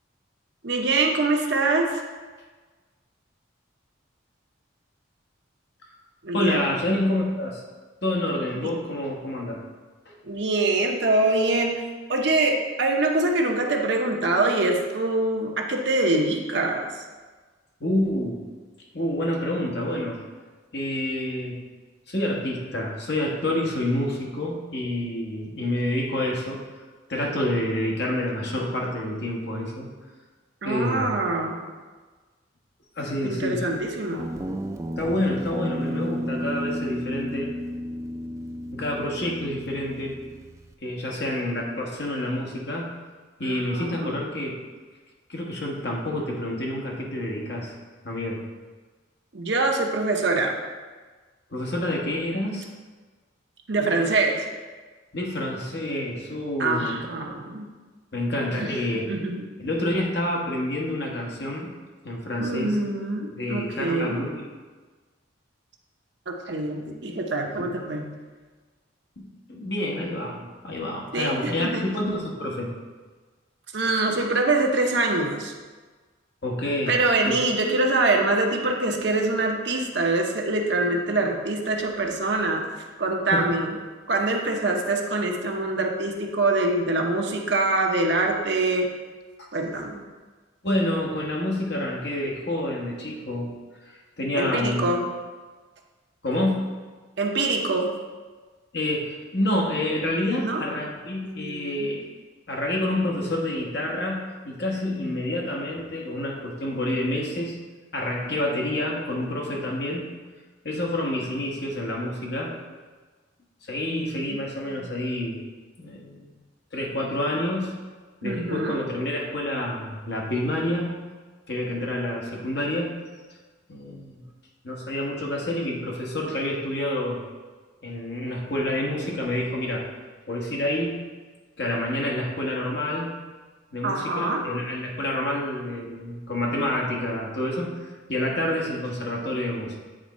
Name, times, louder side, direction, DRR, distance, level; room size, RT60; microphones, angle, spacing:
voice 1, 0.6-2.0 6.2-6.6 8.5-8.7 10.2-11.8 12.1-17.0 30.6-31.6 33.2-34.4 43.4-44.1 49.3-50.5 53.7-54.5 56.6-57.7 58.6-58.7 59.1-59.4 62.4-64.2 66.3-68.1 71.1-71.9 73.7-75.5 76.9-82.6 83.0-83.7 84.1-88.9 89.5-90.0 94.3-95.0 97.2-97.9 100.4-100.6 101.2-101.9 113.9-114.4 114.7-114.9 118.2-118.8 133.8-134.6, right 2 dB, 60° right, 1 dB, 0.8 m, -24 dB
voice 2, 6.3-7.6 8.0-9.6 10.0-10.1 17.8-18.5 18.9-20.2 20.7-21.7 22.1-26.6 27.1-29.9 30.6-31.1 33.0-33.7 35.0-37.5 38.7-40.2 40.8-42.9 43.4-44.6 45.3-47.7 48.0-48.4 51.5-52.7 55.1-57.1 58.1-59.1 59.6-61.7 62.0-62.8 63.3-64.3 66.8-67.0 67.6-67.8 69.2-72.8 76.4-77.0 83.3-83.5 89.4-89.5 90.6-94.9 96.2-96.6 98.7-102.0 102.5-107.6 107.9-110.1 110.6-112.6 113.6-115.4 115.8-116.3 116.7-117.7 118.2-120.9 121.5-122.9 123.7-124.2 124.6-127.2 127.8-129.9 130.3-131.0 131.6-133.1 133.7-139.8, left 1 dB, 55° left, -1 dB, 1.2 m, -28 dB
Guitar, 34.2-40.7, equal, 15° right, 0.3 m, -33 dB
8.9 x 3.5 x 4.1 m, 1.4 s
head